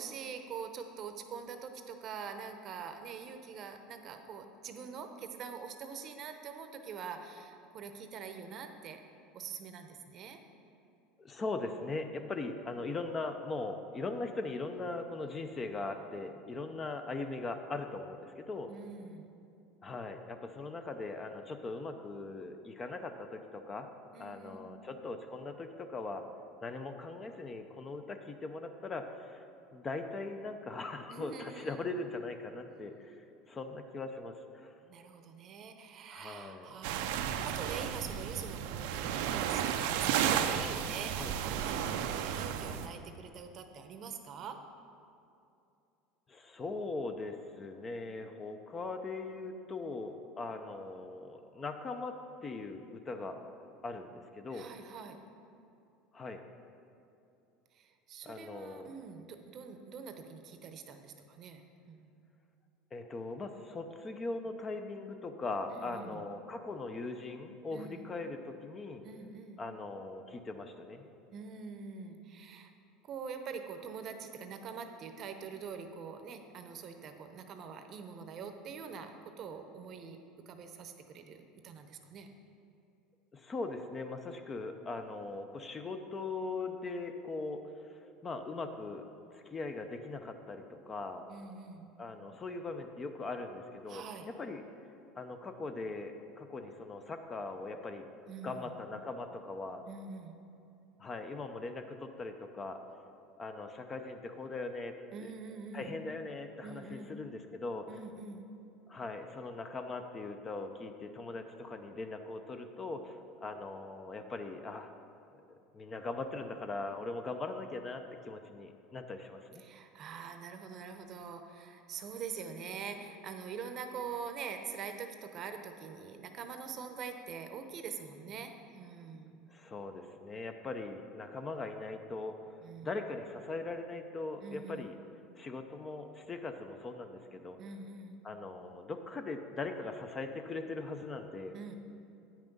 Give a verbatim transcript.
もしこうちょっと落ち込んだ時とか、なんかね、勇気がなんかこう自分の決断を押してほしいなって思う時は、これを聞いたらいいよなっておすすめなんですね。そうですね。やっぱり、あの、いろんな、もう、いろんな人にいろんなこの人生があって、いろんな歩みがあると思うんですけうど、ん。はい。やっぱその中で、あの、ちょっとうまくいかなかった時とか、うんうあの、ん。ちょっと落ち込んだ時とかは、何も考えずにこの歌聴いてもらったら、大体なんか、あの、立ち直れるんじゃないかなって、そんな気はします。なるほどね。はい。はい。あとね、今そのゆずのこの歌の中で、すごく好きだったりね、あの、勇気を与えてくれた歌ってありますか？そうですね。他で言うと、あの、仲間っていう歌があるんですけど、はいはい。はい。あそれは、うの、ん、どどんどんな時に聞いたりしたんでしたかね？うん。えっと、まず卒業のタイミングとか、うんうん。あの、過去の友人を振りうん。返るときに、うんうん。あの、聞いてましたね。うーん。こうやっぱりこう友達っていうか仲間っていうタイトル通りこうね、あのそういったこう仲間はいいものだよっていうようなことを思い浮かべさせてくれる歌なんですかね？そうですね、まさしく、あの、こう仕事で、こう、まあ、うまく付き合いができなかったりとか、うんうん。あの、そういう場面ってよくあるんですけど、はい。やっぱり、あの、過去で過去にそのサッカーをやっぱりうん。頑張った仲間とかは、うん。はい、今も連絡取ったりとか、あの、社会人ってこうだよねっうんうて、大ん変だよねってうん。うんうん。話するんですけど、うんうん。はい、その仲間っていう歌を聴いて友達とかに連絡を取ると、あの、やっぱり、あ、みんな頑張ってるんだから、俺も頑張らなきゃなって気持ちになったりしますね。ああ、なるほどなるほど。そうですよね。あのいろんなこうね、辛い時とかある時に仲間の存在って大きいですもんね。うん。そうですね。やっぱり仲間がいないと、うん。誰かに支えられないと、うんうん。やっぱり仕事も私生活もそうなんですけど、うんうん。あの、どっかで誰かが支えてくれてるはずなんで、うん。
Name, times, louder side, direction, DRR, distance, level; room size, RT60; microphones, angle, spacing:
voice 1, 0.0-9.0 9.3-10.4 18.7-19.3 24.1-24.7 31.1-31.9 34.9-44.6 54.5-55.2 57.7-61.6 61.9-62.1 65.7-66.3 67.7-68.0 69.0-69.6 71.3-72.7 73.0-80.2 80.5-82.3 91.3-91.9 93.9-94.3 98.3-98.7 99.9-100.4 105.1-105.9 106.6-107.1 107.9-108.5 119.6-129.5 132.6-133.0 134.4-134.9 137.6-138.2 141.5-141.8, right 6 dB, 45° right, 7 dB, 0.7 m, -44 dB
voice 2, 11.2-18.7 19.8-23.9 24.2-26.2 26.6-29.5 29.7-34.8 36.1-36.8 41.2-41.3 46.3-52.2 52.4-53.4 53.8-54.7 56.1-56.4 58.2-58.9 62.9-69.0 69.6-71.1 83.3-88.0 88.2-89.0 89.3-91.2 92.0-94.0 94.4-94.6 95.2-98.1 98.4-99.8 101.0-102.8 103.4-104.9 105.2-105.3 105.7-107.9 108.9-114.9 115.7-119.6 129.5-134.9 135.4-137.6 138.2-141.6, left 3 dB, 25° left, 7 dB, 0.6 m, -40 dB
Gentle Waves - Quiet Beach, 36.8-42.9, right 9 dB, 80° right, 0.5 m, -33 dB
8.7 x 5.8 x 5.3 m, 2.7 s
supercardioid pair, 115°, 0 cm